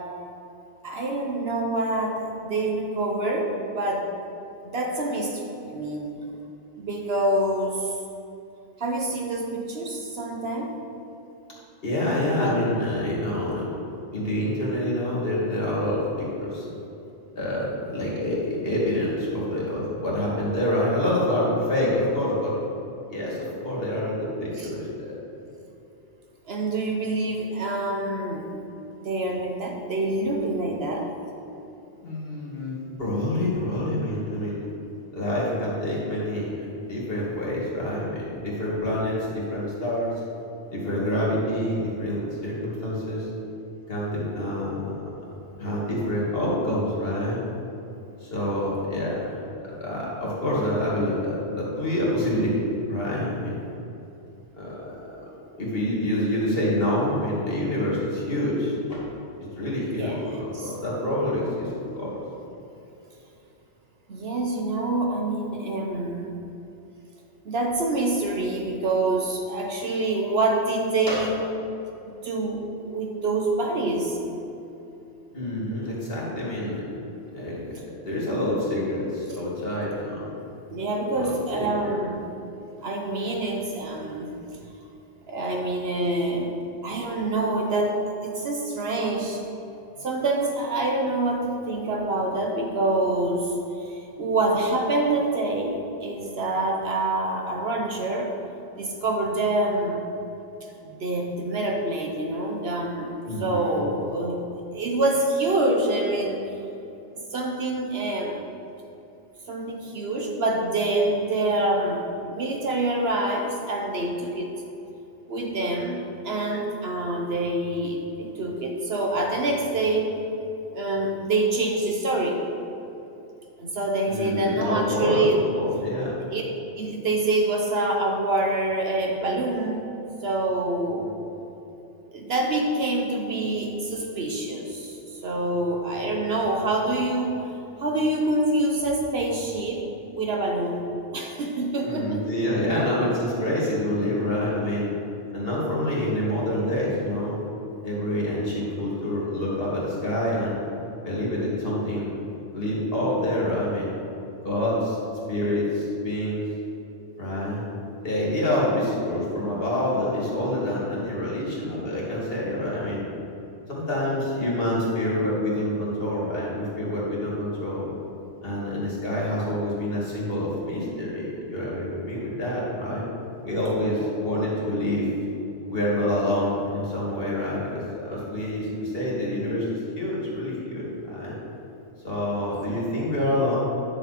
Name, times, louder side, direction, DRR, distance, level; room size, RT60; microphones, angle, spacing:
voice 1, 0.8-4.1 4.6-6.1 6.7-7.9 8.8-10.8 12.4-12.6 24.6-24.7 26.5-28.6 29.0-31.1 59.9-60.7 64.1-66.3 67.4-71.3 72.1-74.2 77.7-77.8 80.6-82.3 82.8-84.3 85.3-86.5 86.8-88.0 88.2-89.4 90.0-98.3 98.8-100.1 100.8-104.4 104.7-106.4 107.1-108.4 109.5-112.0 112.3-114.5 115.3-120.1 120.7-122.4 123.6-125.5 126.3-126.4 126.8-129.9 130.2-131.1 132.1-137.5 137.8-139.8 140.1-140.9 141.1-142.2 158.6-158.7 173.9-174.1, right 2 dB, 60° right, 1 dB, 1.0 m, -26 dB
voice 2, 11.8-13.6 14.1-16.7 17.3-22.5 23.1-25.1 32.0-34.7 35.1-36.6 36.9-40.1 40.7-43.3 43.9-45.2 45.6-47.4 48.2-49.3 49.8-53.6 54.6-54.7 55.6-59.1 59.6-61.7 61.9-62.2 71.1-71.2 75.3-76.8 77.3-77.7 78.0-80.3 81.1-82.0 103.3-103.8 124.1-125.2 125.5-126.1 131.0-131.1 141.8-144.9 145.3-147.4 147.8-150.6 151.0-152.2 152.5-153.9 154.4-155.0 155.3-156.4 157.2-157.6 158.0-163.0 163.7-167.9 168.4-173.0 173.4-175.1 175.7-179.6 180.0-181.4 182.0-183.6, left 1 dB, 55° left, -6 dB, 2.5 m, -27 dB
10.5 x 6.6 x 4.2 m, 2.9 s
omnidirectional pair, 1.2 m